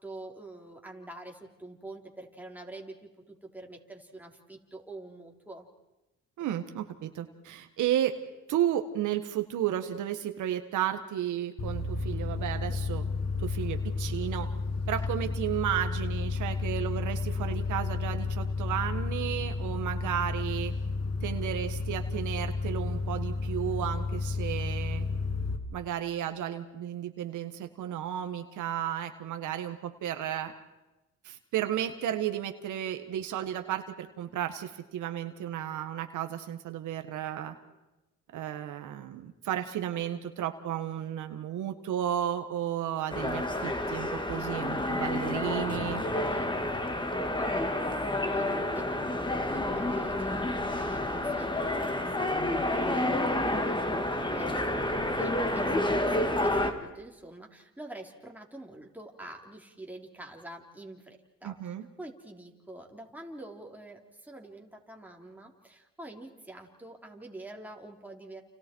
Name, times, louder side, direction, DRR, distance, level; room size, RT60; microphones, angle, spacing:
voice 1, 0.0-5.7 12.7-12.8 46.3-46.9 47.4-68.4, right 2 dB, 5° right, 0 dB, 3.7 m, -46 dB
voice 2, 6.4-8.1 8.5-13.0 13.4-14.5 14.9-20.7 21.2-25.1 25.7-30.5 31.2-37.5 38.3-46.0 61.4-61.9, right 11 dB, 80° right, 7 dB, 1.7 m, -33 dB
sound 1, 11.6-25.6, left 3 dB, 55° left, 2.5 m, -32 dB
sound 2, 43.1-56.7, left 1 dB, 15° left, 2.4 m, -29 dB
30.0 x 29.5 x 4.7 m, 1.0 s
cardioid pair, 90°, 30 cm